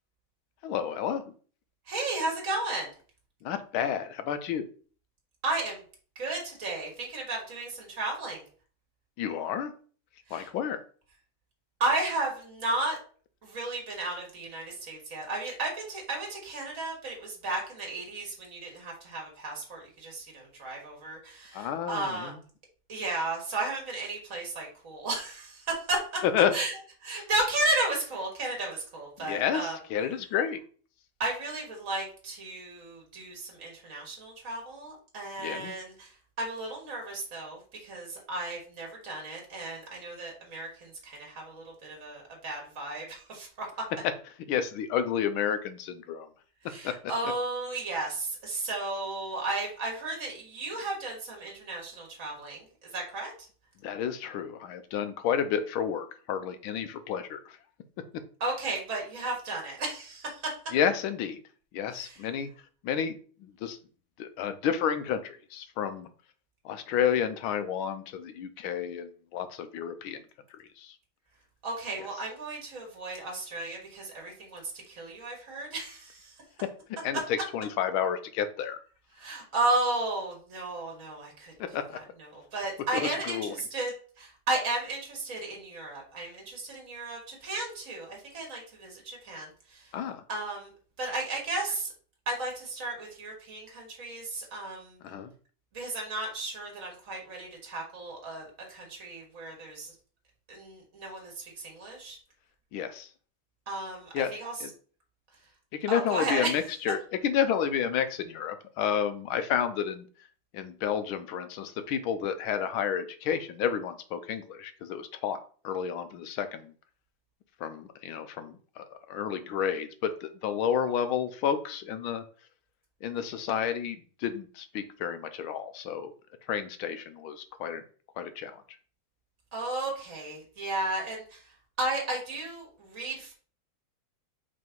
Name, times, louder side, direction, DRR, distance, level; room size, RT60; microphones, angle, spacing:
voice 1, 0.6-1.2 3.4-4.7 9.2-9.7 10.3-10.8 21.5-22.4 26.2-26.5 27.2-27.3 29.2-30.6 35.4-35.8 44.5-46.3 46.8-46.9 53.8-57.6 60.7-61.4 61.7-62.5 62.8-63.8 64.2-66.1 66.6-70.2 70.6-70.9 76.6-76.7 77.0-78.8 81.6-82.0 82.9-83.6 89.9-90.2 95.0-95.3 102.7-103.1 104.1-104.3 104.6-104.7 105.7-110.1 110.5-115.4 115.6-116.7 117.6-122.2 123.0-126.1 126.5-127.8 128.2-128.6, left 8 dB, 85° left, 10 dB, 1.5 m, -30 dB
voice 2, 1.9-2.9 5.4-5.8 6.2-8.4 10.3-10.5 11.8-13.0 13.4-22.3 22.9-26.2 26.5-26.7 27.0-29.8 31.2-36.1 36.4-43.7 46.7-53.3 58.4-60.4 61.9-62.2 71.6-76.3 79.2-81.5 82.3-89.9 90.3-90.7 91.0-91.9 92.3-95.0 95.7-99.9 100.5-102.2 103.7-104.5 105.9-106.5 129.5-131.4 131.8-133.3, right 2 dB, 40° right, -1 dB, 2.3 m, -34 dB
5.3 x 3.3 x 5.3 m, 0.42 s
omnidirectional pair, 2.2 m